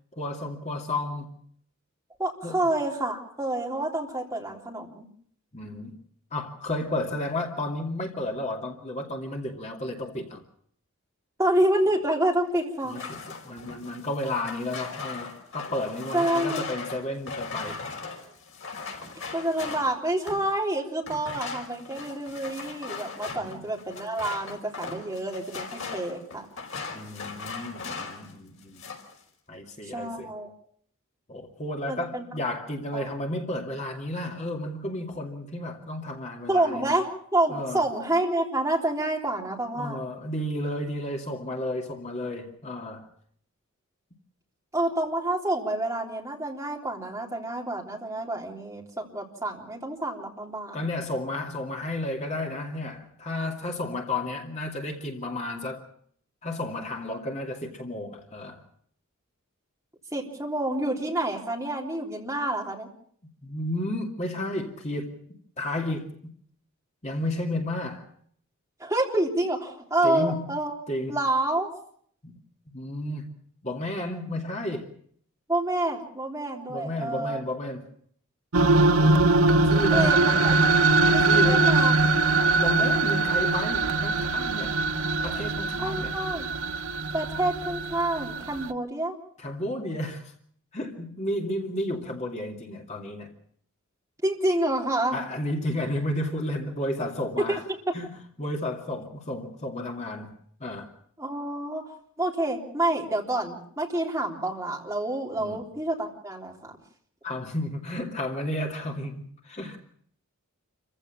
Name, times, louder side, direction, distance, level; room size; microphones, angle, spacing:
voice 1, 0.2-1.3 2.4-2.7 5.5-6.0 6.3-10.4 12.9-17.8 23.3-23.7 26.9-28.9 29.5-30.3 31.3-36.9 37.5-37.8 39.7-43.1 50.7-55.8 56.4-58.6 63.4-65.2 65.6-66.3 67.0-68.1 70.0-70.5 70.9-71.1 72.2-72.4 72.7-73.3 73.6-74.9 76.7-77.8 79.5-80.3 81.0-81.8 82.4-84.9 85.2-86.2 89.4-90.3 90.7-93.3 95.1-97.6 97.9-100.3 100.6-100.9 105.4-105.6 107.2-109.8, left 1 dB, 30° left, 2.5 m, -32 dB
voice 2, 2.2-5.1 11.4-13.1 16.1-16.6 19.3-26.5 29.9-30.5 31.9-32.3 32.9-33.1 36.5-40.0 44.7-50.8 60.1-62.9 68.8-70.8 71.1-71.7 75.5-77.4 79.9-80.6 81.1-81.9 85.8-86.5 87.1-89.1 94.2-95.2 97.4-97.6 97.9-98.0 101.2-101.8 102.2-106.7, right 1 dB, 15° right, 3.5 m, -28 dB
Bag of cans, 12.8-20.5 21.0-28.3 28.6-29.2, left 4 dB, 65° left, 5.3 m, -38 dB
sound 1, 78.5-88.7, right 3 dB, 90° right, 1.1 m, -22 dB
28.5 x 15.5 x 7.0 m
head